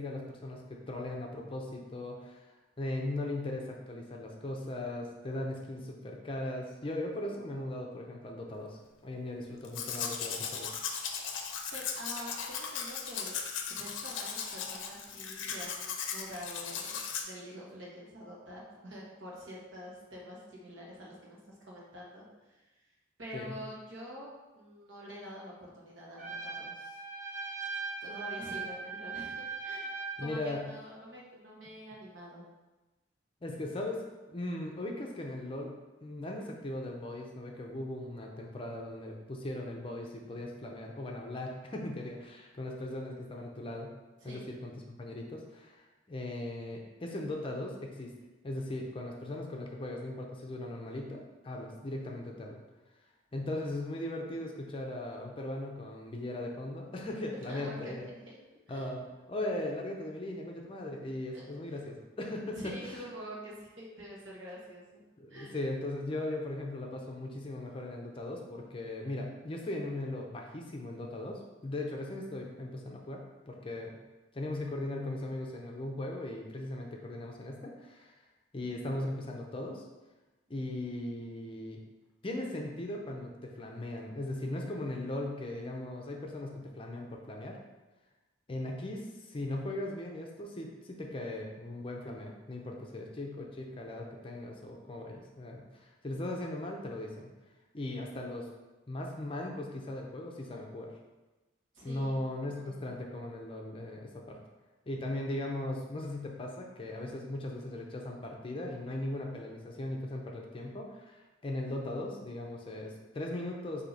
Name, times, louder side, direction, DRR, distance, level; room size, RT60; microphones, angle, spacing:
voice 1, 0.0-2.5 2.8-10.8 23.3-23.6 30.2-30.7 33.4-34.0 34.3-35.7 36.0-43.9 44.2-48.1 48.4-52.6 53.3-58.1 58.7-63.0 65.2-74.0 74.3-78.1 78.5-79.8 80.5-81.8 82.2-87.6 88.5-97.3 97.7-98.5 98.9-100.9 101.8-104.4 104.9-113.8, left 1 dB, 25° left, 0 dB, 0.5 m, -38 dB
Domestic sounds home sounds, 9.6-17.2, left 6 dB, 75° left, 0.5 m, -37 dB
voice 2, 11.3-13.4 13.7-22.6 23.2-24.3 24.5-27.0 28.0-29.9 30.2-32.4 44.2-44.5 57.3-58.4 58.7-58.9 61.3-61.8 62.5-64.8 65.3-65.6 101.7-102.2 102.4-102.9, equal, 75° right, -4 dB, 1.2 m, -46 dB
Trumpet, 26.2-30.4, right 4 dB, 40° right, 0.7 m, -39 dB
4.5 x 2.7 x 4.0 m, 1.1 s
head